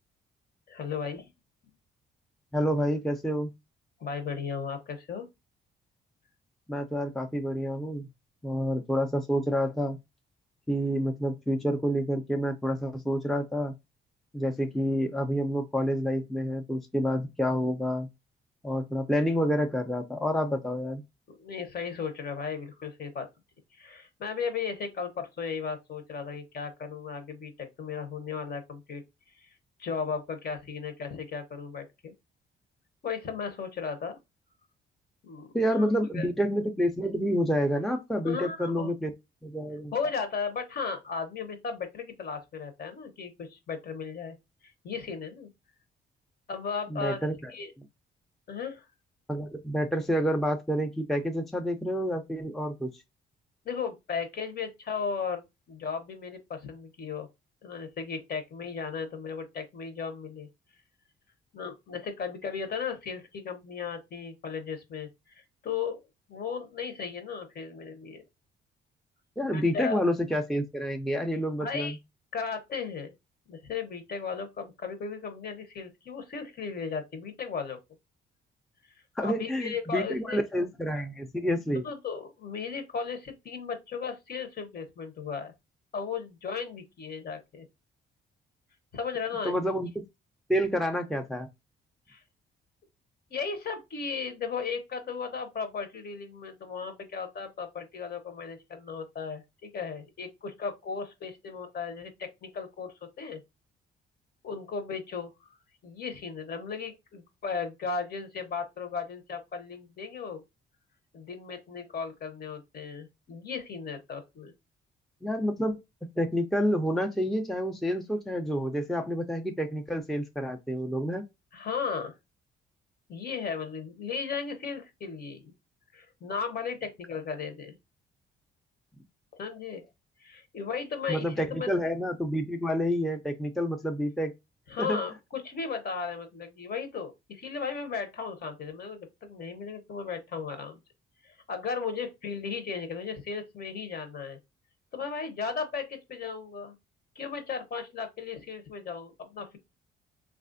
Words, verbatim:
Hello भाई। Hello भाई, कैसे हो? भाई बढ़िया हूँ, आप कैसे हो? मैं तो यार काफी बढ़िया हूँ। और थोड़ा सा सोच रहा था कि मतलब फ्यूचर को लेकर के मैं थोड़ा सा सोच रहा था। जैसे कि अभी हम लोग कॉलेज लाइफ में हैं तो उसके बाद क्या होगा, और थोड़ा प्लानिंग वगैरह कर रहा था। और आप बताओ यार। नहीं, सही सोच रहे हो भाई, बिल्कुल सही बात होती है। मैं भी अभी ऐसे कल परसों यही बात सोच रहा था कि क्या करूँ आगे, बीटेक तो मेरा होने वाला है कंप्लीट। जॉब आपका क्या सीन है, कैसे क्या करूँ बैठ के, वही सब मैं सोच रहा था। तो यार हम्म, मतलब अगर- बीटेक में तो प्लेसमेंट भी हो जाएगा ना आपका? हाँ, बीटेक कर हो लोगे प्लेसमेंट हो जाएगा। हो जाता है, बट हाँ, आदमी हमेशा बेटर की तलाश में रहता है ना, कि कुछ बेटर मिल जाए। ये सीन है ना। अब आप आ, बेटर जैसे क्या? कि हाँ, अगर बेटर से अगर बात करें कि पैकेज अच्छा देख रहे हो या फिर और कुछ? देखो, पैकेज भी अच्छा हो और जॉब भी मेरी पसंद की हो, है ना। जैसे कि टेक में ही जाना है तो मेरे को टेक में ही जॉब मिले ना। जैसे कभी कभी होता है ना, सेल्स की कंपनियां आती कॉलेजेस में, तो वो नहीं सही है ना फिर मेरे लिए। यार बट बीटेक वालों से क्या सेल्स कराएंगे यार ये लोग भाई, मतलब। कराते हैं। जैसे बीटेक वालों को कभी कोई भी कंपनी आती है सेल्स की, वो सेल्स के लिए ले जाती है बीटेक वालों को। अरे अभी मेरे कॉलेज बीटेक से, वाले सेल्स कराएंगे सीरियसली? सुनो तो, मेरे कॉलेज से तीन बच्चों का सेल्स में प्लेसमेंट हुआ है, और वो ज्वाइन भी किए हैं जाके। समझ रहे हो ना। तो मतलब उनको सेल कराना क्या था? यही सब कि देखो, एक का तो हुआ था प्रॉपर्टी डीलिंग में, तो वहां पे क्या होता है, प्रॉपर्टी वालों को मैनेज करना होता है, ठीक है। एक कुछ का कोर्स बेचने में होता है, जैसे टेक्निकल कोर्स होते हैं, उनको बेचो। ये सीन है, मतलब कि गार्जियन से बात करो, गार्जियन से आपका लिंक देंगे वो, दिन में इतने कॉल करने होते हैं, ये सीन रहता है उसमें। यार मतलब टेक्निकल होना चाहिए, चाहे वो सेल्स हो चाहे जो हो। जैसे आपने बताया कि टेक्निकल सेल्स कराते हैं वो लोग ना। हाँ, ये है, मतलब ले जाएंगे सेल्स के लिए ही। नाम भले टेक्निकल का दे दें, समझे। वही तो मैं, मतलब इसी तो मैं, टेक्निकल है ना तो बीटेक वाले ही है टेक्निकल, मतलब बीटेक। हाँ, कुछ भी बता रहे हैं, मतलब कि वही तो। इसीलिए भाई मैं बैठा हूँ शांति से, मैं तो जब तक नहीं मिलेगा तो मैं बैठा हूँ आराम से। अगर मुझे फील्ड ही चेंज करना है, मुझे सेल्स में ही जाना है, तो मैं भाई ज्यादा पैकेज पे जाऊंगा। क्यों मैं चार पांच लाख के लिए सेल्स में जाऊँ अपना।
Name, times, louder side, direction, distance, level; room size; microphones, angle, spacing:
voice 1, 0.7-1.3 4.0-5.2 21.4-23.3 23.7-29.0 29.4-29.5 29.8-32.1 33.0-34.2 35.2-36.3 38.2-38.9 39.9-44.4 44.8-45.5 46.5-47.7 48.5-48.9 53.6-57.3 57.6-60.5 61.5-65.1 65.6-66.0 66.3-68.2 69.5-70.0 71.6-72.0 72.3-73.1 73.5-77.8 79.2-80.4 81.7-85.5 85.9-87.7 88.9-89.5 92.1-92.2 93.3-103.4 104.4-105.3 105.8-110.4 111.1-114.5 121.5-122.1 123.1-125.5 125.9-127.8 129.3-129.8 130.2-131.7 134.7-140.8 141.2-144.4 144.9-146.7 147.2-149.6, left 5 dB, 55° left, 0.9 m, -36 dB
voice 2, 2.5-3.5 6.7-8.1 8.4-10.0 10.7-13.8 14.3-18.1 18.6-21.0 35.5-39.1 39.4-39.9 46.9-47.5 49.3-52.9 69.4-72.0 79.2-81.8 89.4-89.9 90.5-91.5 115.2-115.8 116.2-121.2 131.1-134.3 134.8-135.0, equal, ahead, 0.4 m, -28 dB
3.2 x 2.4 x 2.5 m
cardioid pair, 90°, 20 cm